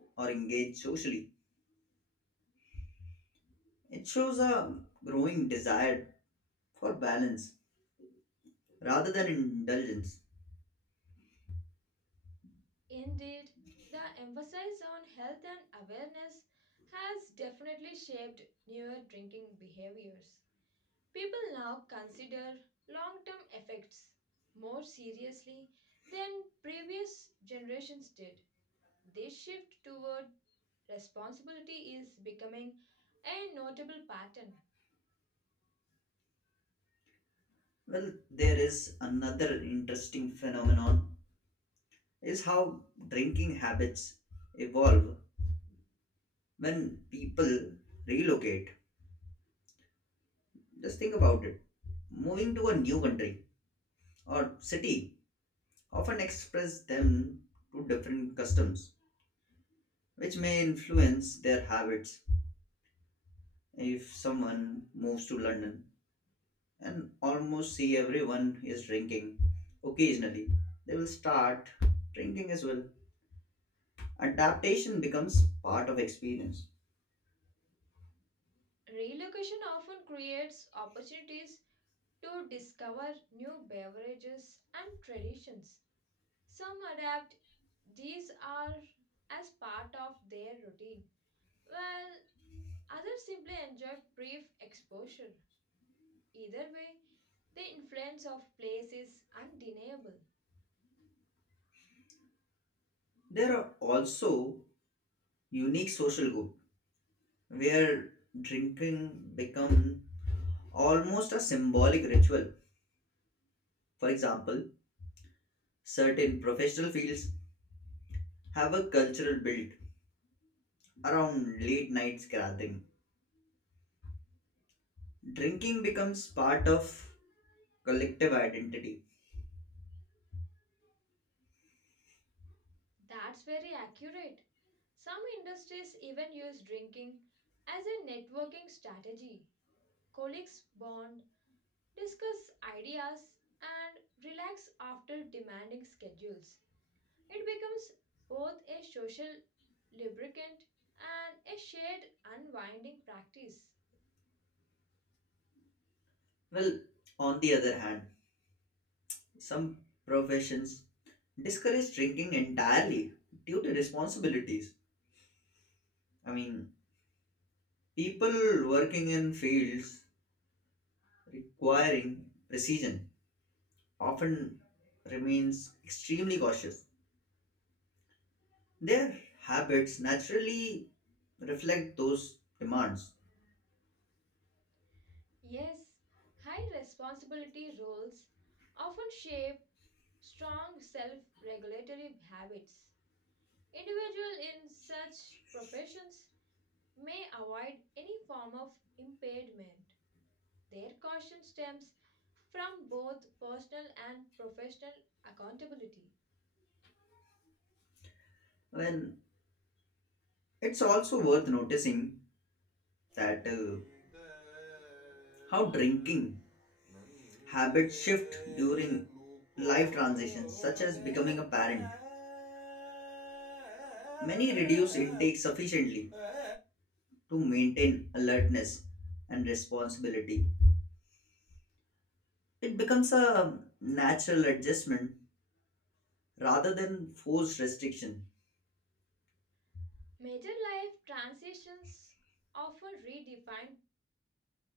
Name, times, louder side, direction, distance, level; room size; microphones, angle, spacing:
voice 1, 0.2-1.3 3.9-6.1 6.8-7.5 8.8-10.1 37.9-41.1 42.2-44.1 44.6-45.2 46.6-47.8 48.1-48.7 50.8-51.6 52.1-53.4 54.3-55.1 55.9-57.4 57.7-58.9 60.2-62.2 63.8-65.8 66.8-69.3 69.8-70.6 70.9-72.9 74.2-76.6 103.3-104.6 105.5-106.5 107.5-108.1 108.3-112.5 114.0-114.7 115.9-117.3 118.5-119.7 121.0-122.8 125.2-127.1 127.9-129.0 156.5-156.8 157.2-158.1 159.4-159.8 160.1-160.8 161.4-163.1 163.5-164.7 166.2-166.7 168.0-170.0 171.3-172.2 172.5-173.0 174.0-174.6 175.1-176.7 178.8-180.8 181.4-182.3 182.6-183.1 208.7-209.1 210.6-212.2 213.2-213.8 215.5-216.4 217.5-219.1 219.6-221.9 224.2-226.1 227.3-228.8 229.3-230.7 232.6-235.2 236.4-238.2, left 1 dB, 60° left, 0.5 m, -31 dB
voice 2, 12.9-13.5 13.9-16.4 16.9-20.3 21.1-24.1 24.5-25.6 26.1-28.3 29.0-30.3 30.9-32.7 33.2-34.6 78.9-81.6 82.2-85.8 86.5-87.3 87.9-88.9 89.3-91.0 91.7-92.2 92.9-95.4 96.3-96.9 97.6-100.2 133.1-134.3 135.0-137.2 137.7-139.4 140.1-141.2 141.9-143.3 143.6-146.6 147.3-147.9 148.3-149.4 149.9-150.6 151.0-153.6 185.4-185.8 186.4-188.2 188.7-189.6 190.2-192.8 193.7-196.3 197.0-198.7 199.0-199.8 200.7-201.9 202.5-206.1 240.2-242.1 242.5-243.8, right 2 dB, 60° right, 0.8 m, -45 dB
sound 1, 213.1-216.4 216.9-225.4 226.1-226.6, right 1 dB, 5° right, 0.8 m, -47 dB
3.6 x 2.0 x 2.2 m
head